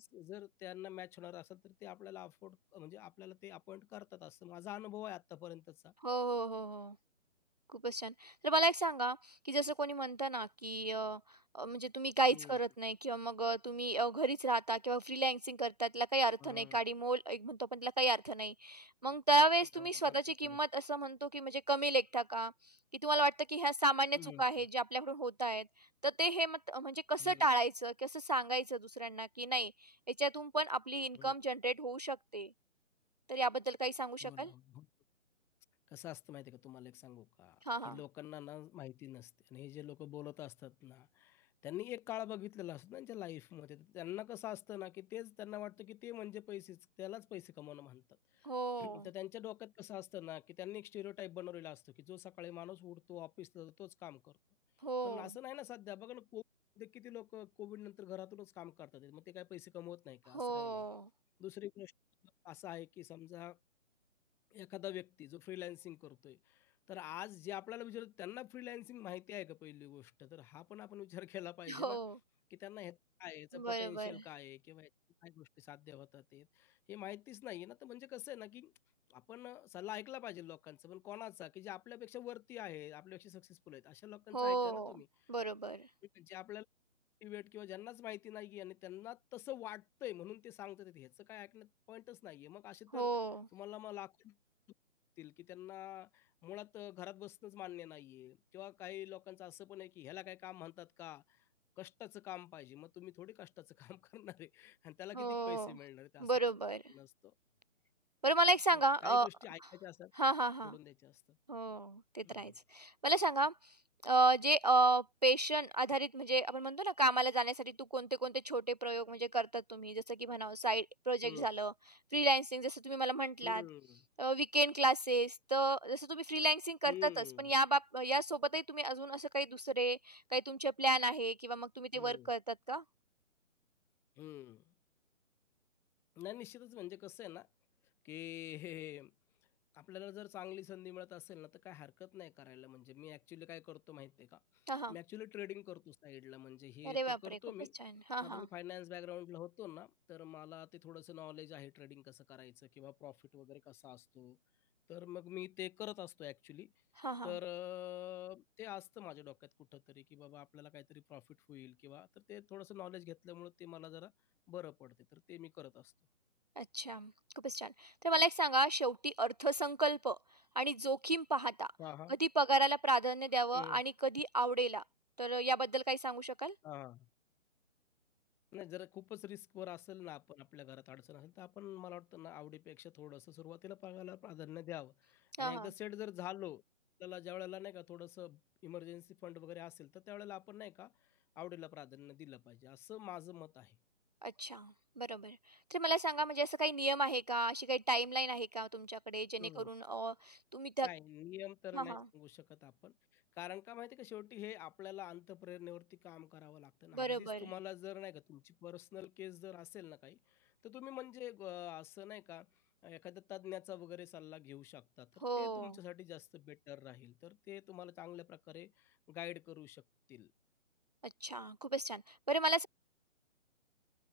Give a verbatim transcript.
जर त्यांना मॅच होणार असेल, तर ते आपल्याला अफोर्ड म्हणजे आपल्याला ते अपॉइंट करतात, असं माझा अनुभव आहे आत्तापर्यंतचा. हो, हो, हो, हो. खूपच छान. तर मला एक सांगा, की जसं कोणी म्हणतं ना, की अ, अ, म्हणजे तुम्ही काहीच हं, करत नाही किंवा मग अ, तुम्ही अ, घरीच राहता किंवा फ्रीलान्सिंग करता, त्याला काही अर्थ नाही, हं. काडीमोल एक म्हणतो आपण त्याला काही अर्थ नाही. मग त्यावेळेस तुम्ही स्वतःची बरोबर. किंमत असं म्हणतो, की म्हणजे कमी लेखता का? की तुम्हाला वाटतं, की ह्या सामान्य हं, चुका आहेत, ज्या आपल्याकडून होत आहेत, तर ते हे मत म्हणजे कसं हं, टाळायचं, कसं सांगायचं दुसऱ्यांना, की नाही याच्यातून पण आपली हं. इन्कम जनरेट होऊ शकते. तर याबद्दल काही सांगू हो ना, शकाल? हो ना. हो. कसं असतं माहिती आहे का, तुम्हाला एक सांगू का, हां, की हां. लोकांना ना माहिती नसते आणि हे जे लोकं बोलत असतात ना, त्यांनी एक काळ बघितलेला असतो त्यांच्या लाईफमध्ये. तर त्यांना कसं असतं ना, की तेच त्यांना वाटतं, की ते म्हणजे पैसेच त्यालाच पैसे कमावणं म्हणतात. तर हो. त्यांच्या डोक्यात कसं असतं ना, की त्यांनी एक स्टिरियोटाइप बनवलेला असतो, की जो सकाळी माणूस उठतो, ऑफिसला जातो, तोच काम करतो. हो. पण असं नाही ना सध्या. बघा ना, कोविडमध्ये किती लोकं कोविडनंतर घरातूनच काम करतात. मग ते काही पैसे कमवत नाही का? असं काही नाही. हो. दुसरी गोष्ट असं आहे, की समजा एखादा व्यक्ती जो फ्रीलान्सिंग करतोय, तर आज जे आपल्याला विचारतात त्यांना फ्रीलान्सिंग माहिती आहे का पहिली गोष्ट? तर हा पण आपण विचार केला पाहिजे हो. ना, की त्यांना ह्याचं काय आहे, ह्याचं पोटेन्शियल बरोबर. काय आहे किंवा ह्याच्यातून काय गोष्टी साध्य होतात आहेत, हे माहितीच नाहीये ना. तर म्हणजे कसं आहे ना, की आपण अ, सल्ला ऐकला पाहिजे लोकांचा, पण कोणाचा? की जे आपल्यापेक्षा वरती आहे, आपल्यापेक्षा सक्सेसफुल आहेत, अशा लोकांचं ऐका ना हो. तुम्ही. बरोबर. जे आपल्याला मोटिव्हेट किंवा ज्यांनाच माहिती नाहीये आणि त्यांना तसं वाटतंय म्हणून ते सांगतात आहेत, ह्याचं काय ऐकण्यात पॉइंटच नाहीये. मग असे तर हो. तुम्हाला मग लाखो असतील, की त्यांना मुळात अ, घरात बसणंच मान्य नाहीये किंवा काही लोकांचं असं पण आहे, की ह्याला काय काम म्हणतात का? कष्टाचं काम पाहिजे. मग तुम्ही थोडी कष्टाचं काम करणार आहे आणि त्याला किती पैसे हो. मिळणार आहेत, असं बरोबर. नसतं. बरं मला एक तर सांगा काही अ गोष्टी ऐकायच्या असतात, हां, हां, हां. सोडून द्यायच्या असतात. हो, ते तर हं. आहेच. मला सांगा अ, जे अ, पेशन आधारित म्हणजे आपण म्हणतो ना, कामाला जाण्यासाठी तू कोणते-कोणते छोटे प्रयोग म्हणजे करतात तुम्ही? जसं की म्हणावं साइड प्रोजेक्ट हं, झालं, फ्रीलान्सिंग जसं तुम्ही मला म्हटलात, हं, अ, वीकेंड क्लासेस. तर जसं तुम्ही फ्रीलान्सिंग करतातच, पण हं, या बाब यासोबतही तुम्ही अजून असं काही दुसरे काही तुमचे प्लॅन आहे किंवा मग तुम्ही ते वर्क हं, करतात का? हं. नाही निश्चितच म्हणजे कसं आहे ना, की हे आपल्याला जर चांगली संधी मिळत असेल ना, तर काही हरकत नाही करायला. म्हणजे मी ॲक्चुअली काय करतो माहिती आहे का? हां, हां. मी ॲक्चुअली ट्रेडिंग करतो साईडला. म्हणजे हे अरे तर बापरे! करतो मी. खूपच छान. हां, आता हां. मी फायनान्स बॅकग्राऊंडला होतो ना, तर मला ते थोडंसं नॉलेज आहे ट्रेडिंग कसं करायचं किंवा प्रॉफिट वगैरे कसा असतो. तर मग मी ते करत असतो ॲक्चुअली. हां, हां. तर अ, ते असतं माझ्या डोक्यात कुठेतरी, की बाबा आपल्याला काहीतरी प्रॉफिट होईल किंवा तर ते थोडंसं नॉलेज घेतल्यामुळं ते मला जरा बरं पडते. तर ते मी करत असतो. अच्छा, खूपच छान. तर मला एक सांगा, शेवटी अर्थसंकल्प आणि जोखीम पाहता हां, हां. कधी पगाराला प्राधान्य द्यावं हं. आणि कधी आवडेला? तर याबद्दल काही सांगू शकाल? हां. नाही, जरा खूपच रिस्कवर असेल ना आपण, आपल्या घरात अडचण असेल, तर आपण मला वाटतं ना, आवडीपेक्षा थोडंसं सुरुवातीला पगाराला प्राधान्य द्यावं आणि हां, एकदा हां. सेट जर झालो, आपल्याला ज्यावेळेला नाही का थोडंसं इमर्जन्सी फंड वगैरे असेल, तर त्यावेळेला आपण नाही का आवडीला प्राधान्य दिलं पाहिजे, असं माझं मत आहे. अच्छा, बरोबर. तर मला सांगा म्हणजे असं काही नियम आहे का? अशी काही टाईमलाईन आहे का तुमच्याकडे हं. जेणेकरून अ, तुम्ही त्या नाही, नियम तर हां, नाही हां. सांगू शकत आपण. कारण का माहिती आहे का, शेवटी हे आपल्याला अंतःप्रेरणेवरती काम करावं लागतं ना. अगदीच बरोबर. तुम्हाला जर नाही का तुमची पर्सनल केस जर असेल ना काही, तर तुम्ही म्हणजे अ, असं नाही का एखाद्या तज्ञाचा वगैरे सल्ला घेऊ शकता. तर हो. ते तुमच्यासाठी जास्त बेटर राहील. तर ते तुम्हाला चांगल्या प्रकारे गाईड करू शकतील. अच्छा, खूपच छान. बरं मला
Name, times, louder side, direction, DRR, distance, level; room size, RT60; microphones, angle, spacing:
voice 1, 0.0-5.9 12.3-12.6 16.4-16.8 19.8-20.2 20.4-20.6 24.1-24.7 27.2-27.5 31.1-31.3 34.2-34.9 35.9-48.0 48.3-54.3 55.0-56.4 56.8-60.9 61.4-61.9 62.4-63.6 64.5-72.0 72.5-74.9 75.2-78.7 79.1-85.1 86.1-86.6 87.2-93.1 93.5-94.4 95.2-101.4 101.8-106.3 106.9-107.3 109.0-110.1 110.6-111.4 112.2-112.6 121.2-121.5 123.4-124.0 126.9-127.5 131.9-132.3 134.2-134.7 136.2-137.5 138.0-139.1 139.7-144.4 144.9-147.7 148.2-154.4 154.9-156.7 157.2-164.1 164.5-165.9 171.8-172.1 173.5-173.8 176.6-177.1 178.5-186.6 187.0-190.9 191.3-193.7 199.4-199.7 200.8-212.5 212.8-219.8 220.1-220.3, left 14 dB, 5° left, 1.7 m, -48 dB
voice 2, 6.0-6.9 7.7-22.8 23.0-25.7 26.0-29.9 30.2-32.5 33.3-34.5 37.7-38.0 48.4-49.0 54.8-55.3 60.3-61.1 71.7-72.2 73.5-74.2 84.3-84.9 85.3-85.9 92.9-93.4 105.2-105.7 106.2-106.8 108.2-109.3 110.2-110.8 111.5-113.8 114.0-121.7 122.1-123.6 124.2-132.8 144.7-144.9 146.8-147.4 148.1-148.5 157.0-157.3 166.6-167.1 167.4-170.2 170.6-171.7 172.2-174.8 175.2-176.5 185.4-185.7 194.2-200.9 201.7-202.0 206.9-207.5 215.2-215.7 221.2-222.7, right 2 dB, 30° right, 0.6 m, -34 dB
open air
hypercardioid pair, 170°, 39 cm